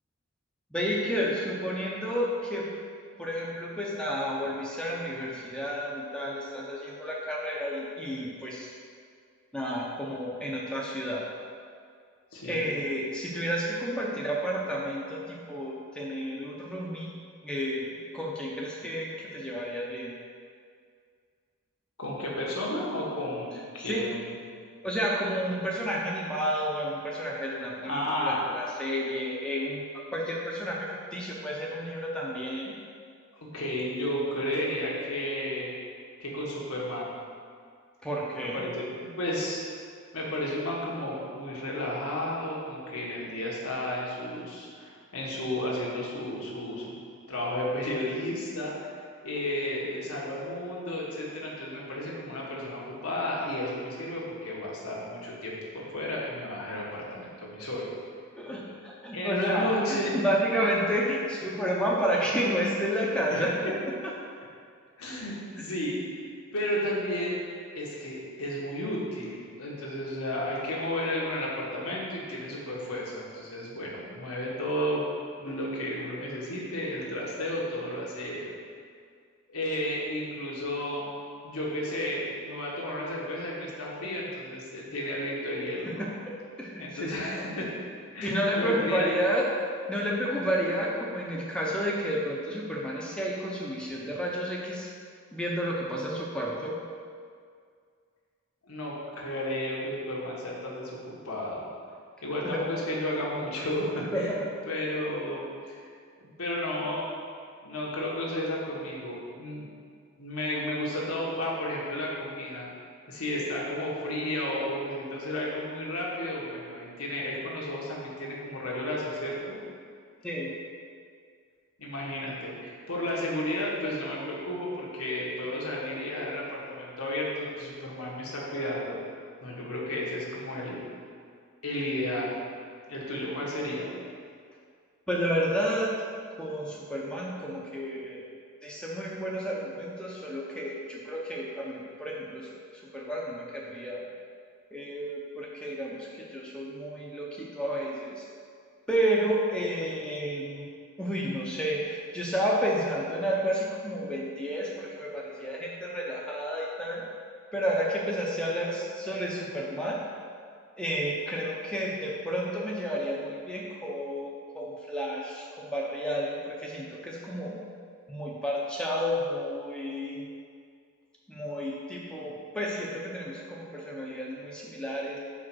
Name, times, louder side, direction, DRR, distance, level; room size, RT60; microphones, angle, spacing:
voice 1, 0.7-2.7 3.2-8.7 9.5-11.3 12.5-17.1 17.4-17.9 18.1-20.1 23.8-24.0 24.8-32.8 38.0-38.6 58.4-63.7 64.0-64.1 86.0-86.2 86.6-87.3 88.2-94.9 95.3-96.8 102.5-102.6 104.1-104.4 120.2-120.5 135.1-136.0 136.4-138.2 138.6-142.5 142.9-144.1 144.7-148.2 148.9-150.7 151.0-157.0 157.5-160.0 160.8-167.6 168.1-170.3 171.3-175.2, equal, 5° left, -4 dB, 0.7 m, -31 dB
voice 2, 12.3-12.7 22.0-24.3 27.8-28.4 33.3-35.7 36.2-37.1 38.4-39.6 40.1-46.9 47.3-48.9 49.2-57.9 59.1-60.2 63.3-63.5 65.0-66.3 66.5-67.4 67.7-75.1 75.4-78.5 79.5-81.0 81.4-86.1 86.8-87.7 88.1-89.1 98.6-101.7 102.2-104.4 104.6-105.8 106.4-107.1 107.6-109.7 110.2-112.7 113.1-119.6 121.8-129.0 129.4-130.9 131.6-132.4 132.9-133.9, left 1 dB, 80° left, -4 dB, 1.6 m, -33 dB
5.0 x 5.0 x 6.2 m, 2.1 s
head